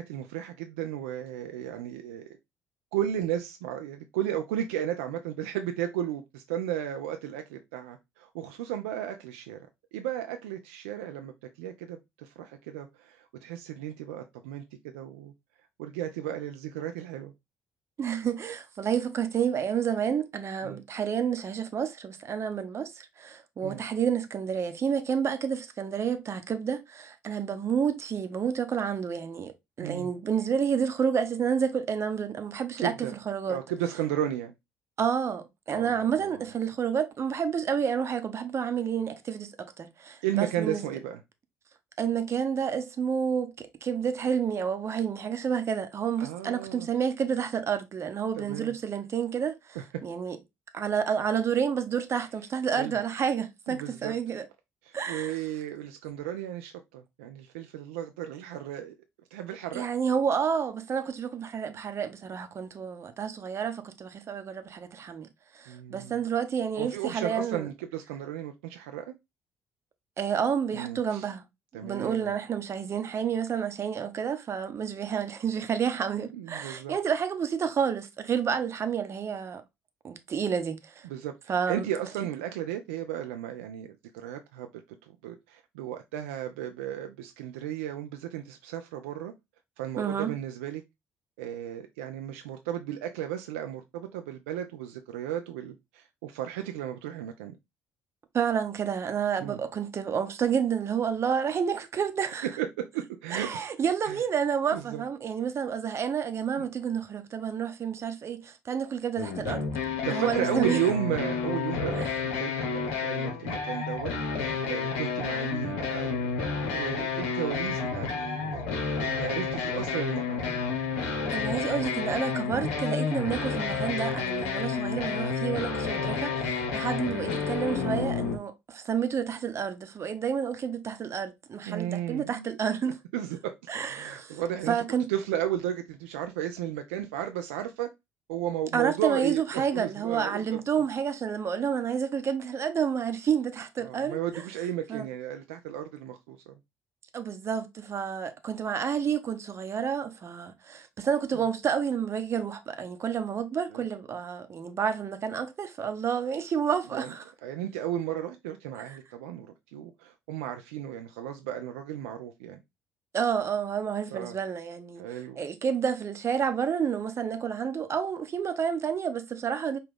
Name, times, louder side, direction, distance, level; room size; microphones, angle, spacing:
voice 1, 0.0-2.3 2.9-9.7 9.9-11.3 11.6-14.6 14.9-15.3 15.8-17.3 20.6-20.8 23.6-23.8 29.8-30.1 32.8-33.1 33.5-34.5 35.7-36.5 40.2-41.2 46.2-46.9 48.4-48.7 49.8-49.9 52.8-53.0 53.7-54.1 54.8-58.9 59.3-59.8 65.7-66.2 66.8-69.1 70.7-71.3 71.7-72.3 76.3-77.0 81.0-81.3 81.7-89.3 89.8-90.8 91.4-97.6 99.4-99.6 102.4-103.5 104.0-104.2 104.7-105.0 106.6-106.7 110.0-114.1 114.4-118.6 119.0-120.5 131.6-132.5 133.1-133.5 133.9-134.7 135.1-137.9 138.3-140.6 143.8-146.6 153.7-153.8 156.9-157.1 157.4-162.6 164.1-164.4 165.0-165.4, right 11 dB, 75° right, 0.4 m, -34 dB
voice 2, 18.0-33.6 35.0-40.9 42.0-50.4 50.7-54.4 54.9-55.4 59.7-65.3 65.5-67.7 70.2-71.4 71.8-79.6 80.0-81.1 81.5-81.9 90.0-90.3 98.3-102.5 103.3-109.7 110.1-110.8 112.0-112.1 121.3-133.0 133.7-135.1 138.7-144.2 144.9-145.1 147.1-157.3 158.8-159.0 163.1-165.0 165.4-169.8, right 7 dB, 45° right, 0.7 m, -30 dB
sound 1, 109.2-128.4, left 5 dB, 70° left, 0.8 m, -30 dB
5.3 x 2.2 x 3.4 m
figure-of-eight pair, 50°, 7 cm